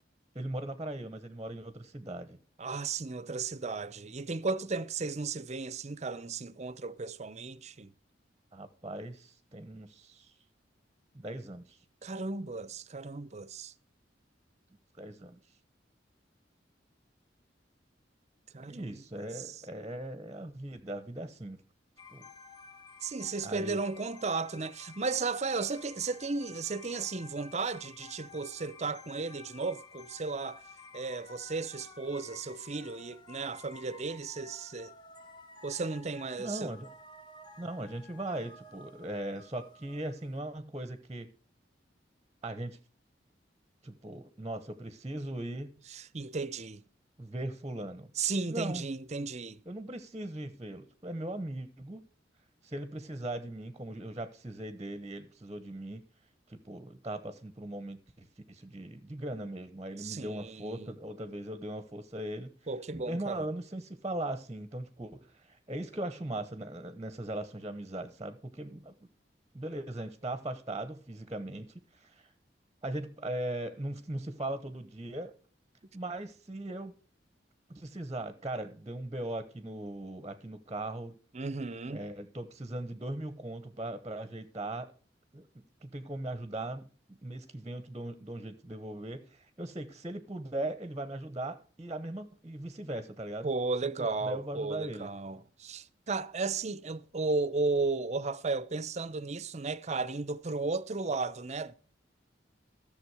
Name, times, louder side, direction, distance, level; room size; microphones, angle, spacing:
voice 1, 0.3-2.4 8.5-10.3 11.1-11.8 15.0-15.4 18.5-21.6 22.1-22.2 23.4-23.8 36.4-36.9 37.6-41.3 42.4-42.8 43.8-45.7 47.2-48.1 48.5-48.9 49.7-52.0 52.6-56.0 56.5-62.5 62.9-68.9 69.5-72.3 72.8-75.3 75.9-76.9 77.7-81.2 81.9-84.9 85.3-85.4 85.8-93.5 93.8-95.1, right 1 dB, 20° right, 1.0 m, -39 dB
voice 2, 2.6-7.9 12.0-13.7 18.5-19.6 23.0-30.6 30.9-34.9 35.6-36.7 45.9-46.8 48.2-49.6 60.0-61.0 62.7-63.5 81.3-82.0 93.4-101.7, right 4 dB, 40° right, 0.7 m, -34 dB
sound 1, 22.0-40.3, left 3 dB, 25° left, 1.2 m, -53 dB
14.0 x 7.1 x 4.9 m
head